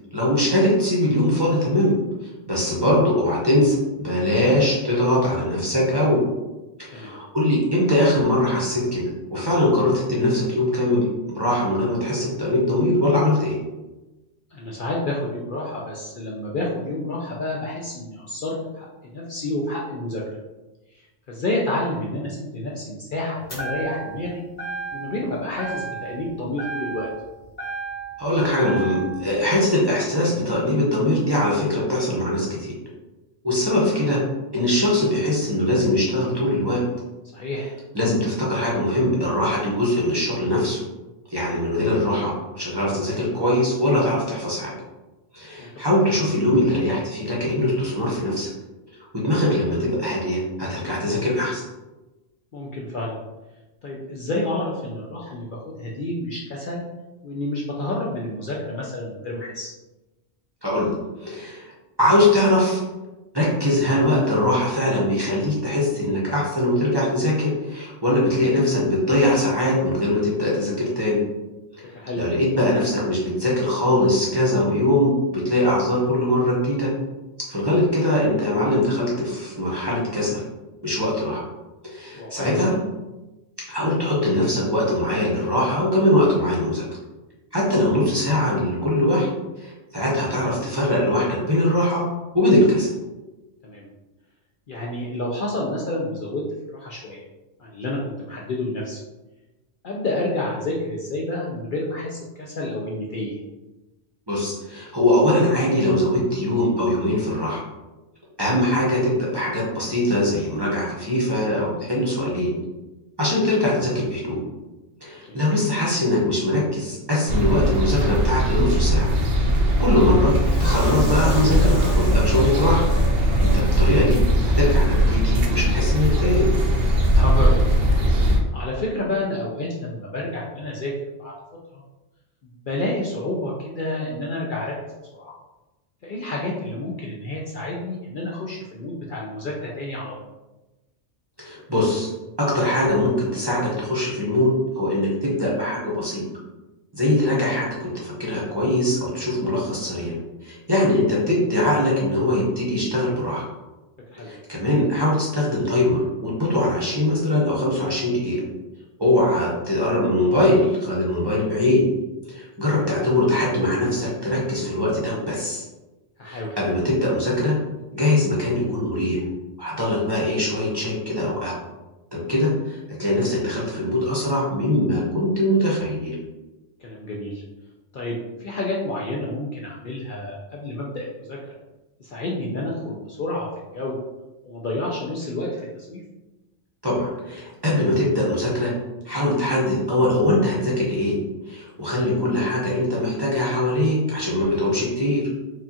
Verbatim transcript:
لو مش قادر تسيب اليوم فاضي تمام، بس برضه اوعى تنسى بلاش تضغط على نفسك أوي. قُل لي إمتى آخر مرّة حسّيت كده، وفعلًا قررت تدّي لنفسك يوم كامل راحة من غير ما تحس بتأنيب ضمير والّا عملت إيه؟ أنا ساعات باخد يوم راحة، بس لمّا باخد يوم راحة بقى باحس إني قصّرت في حق نفسي وفي حق المذاكرة، فإزاي أتعلم إن أنا أسيب لنفسي مساحة إن أنا أريّح دماغي من غير ما أبقى حاسس بتأنيب ضمير طول الوقت؟ هاقول لك حاجة مهمة، آآ حتّة الإحساس بتأنيب الضمير دي على فكرة بتحصل مع ناس كتير، والسبب في كده إن الشخص بيحس إنه لازم يشتغل طول الوقت. صحيح. لازم تفتكر حاجة مهمة، الراحة دي جزء من الشغل نفسه، يعني من غير الراحة مش هتعرف تذاكر كويس ولا هتعرف تحفظ حاجة. منطقي. حاول تشوف اليوم اللي ريّحت فيه ده كإنه استثمار في نفسك، ودماغك لمّا تبقى هادية هترجع تذاكر أحسن. ممكن فعلًا. طيب إزاي أعرف إن الراحة اللي باخدها دي مش كسل، وإني مش باتهرب من المذاكرة مثلًا من غير ما أحس؟ هاقول لك، عاوز تعرف ركّز هل وقت الراحة فعلًا بيخلّيك تحس إنك أحسن وترجع تذاكر، والّا بتلاقي نفسك بتضيّع ساعات من غير ما تبدأ تذاكر تاني؟ فكرة لو حلوة. لقيت بقى نفسك مش بتذاكر خالص كذا ويوم وبتلاقي أعذار كل مرّة جديدة، في الغالب كده أنت يا معلم دخلت في مرحلة كسل مش وقت راحة. واقعي. ساعتها حاول تحط لنفسك وقت معين للراحة وكمان وقت معين للمذاكرة، حتى لو نص ساعة لكل واحد. ساعتها هتعرف تفرق لوحدك بين الراحة وبين الكسل. تمام. يعني لو حصل مثلًا وزوّدت في الراحة شوية عن اللي أنا كنت محدده لنفسي، أبدأ أرجع أذاكر إزاي بقى من غير ما أحس بكسل أو إني تايه؟ بص، هو أولا عادي لو زودت يوم أو يومين في الراحة. أهم حاجة تبدأ بحاجات بسيطة زي مراجعة خفيفة أو تحل سؤالين عشان ترجع تذاكر بهدوء. لو أكيد. لسه حاسس إنك مش مركز قسم الوقت المذاكرة بتاعك لنص ساعة كل مرة، تخلص بقى مذاكرة وتاخد لك شوية راحة. انت بالطريقة دي هترجع تدريجي ومش هتحس انك تايه. هاجرب. على فكرة بقى أنا أوقات لما بارجع إن أنا أذاكر بعد فترة بالاقي صعوبة كده إن أنا أرجع أركز بسرعة، فإيه الحاجات اللي ممكن إن هي تساعدني إن أنا أخش في المود بتاع المذاكرة تاني على طول؟ بص، اكتر حاجة ممكن تساعدك تخش في المود هو انك تبدأ بحاجة بسيطة، زي تراجع حاجة كنت فاكرها كويس او تشوف ملخص سريع. يعني انت بتدي عقلك ان هو يبتدي يشتغل براحة. فكرة حلوة. كمان حاول تستخدم تايمر وتبطه على عشرين مثلا او خمسة وعشرين دقيقة. اوعى تقرب من الموبايل، خلي الموبايل بعيد. جرب تعتبره تحدي مع نفسك تركز في الوقت ده وبس. هاحاول. قبل ما تبدأ مذاكرة جهز مكان يكون مريح، وحضر لك بقى ايه شوية شاي كده او قهوة. طب كده هتلاقي نفسك دخلت في المود أسرع مما كنت متخيل. كلام جميل. طيب في حاجات معينة ممكن أعملها قبل ما أبدأ المذاكرة تساعدني إن أنا أدخل بسرعة في الجو وما أضيعش نص الوقت في التسويف؟ طبعا قبل ما تبدأ مذاكرة حاول تحدد الأول هو أنت هتذاكر إيه، وخلي كل حاجة أنت محتاجها حواليك عشان ما تتعبش كتير.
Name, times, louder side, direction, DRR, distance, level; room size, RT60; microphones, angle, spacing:
voice 1, 0.1-1.9 2.5-6.2 6.8-13.6 28.2-32.7 33.4-34.2 34.5-36.8 37.9-40.8 41.3-44.7 45.3-48.5 49.1-51.6 60.6-60.9 61.2-61.7 62.0-62.8 63.3-71.2 72.2-76.9 77.5-80.4 80.8-81.4 81.8-82.8 83.7-86.8 87.5-89.3 89.6-92.0 92.3-92.9 104.3-107.6 108.4-112.5 113.2-114.4 115.0-119.1 119.8-120.3 120.6-122.8 123.2-124.2 124.5-126.4 141.4-142.1 142.4-146.2 146.9-150.1 150.4-153.4 154.2-158.4 159.0-161.8 162.3-165.6 166.2-167.5 167.9-169.2 169.6-171.6 172.1-176.1 186.8-188.7 189.0-191.2 191.5-195.2, left 1 dB, 25° right, -5 dB, 0.7 m, -21 dB
voice 2, 14.5-20.2 20.9-24.4 24.9-27.1 37.3-37.7 45.6-45.7 52.5-53.2 53.8-56.8 57.2-59.7 71.9-72.3 82.1-82.7 93.6-93.9 94.7-96.4 96.7-97.2 97.6-99.0 99.8-103.4 115.3-115.5 127.1-127.6 128.5-130.9 131.2-131.3 131.7-131.8 132.4-134.7 135.1-135.3 136.0-140.1 154.1-154.3 166.2-166.6 176.8-177.4 177.9-181.4 182.0-183.5 183.7-184.0 184.4-186.0, left 1 dB, 55° left, -3 dB, 0.6 m, -29 dB
sound 1, 23.5-24.2 24.6-25.2 25.6-26.3 26.6-28.2 28.6-29.2, right 4 dB, 35° left, 1.7 m, -32 dB
sound 2, 117.3-128.4, equal, 60° right, 0.8 m, -19 dB
sound 3, 120.4-123.6 123.9-124.0 124.4-124.5, equal, 5° left, 0.9 m, -31 dB
4.8 x 2.4 x 2.8 m, 1.1 s
omnidirectional pair, 1.2 m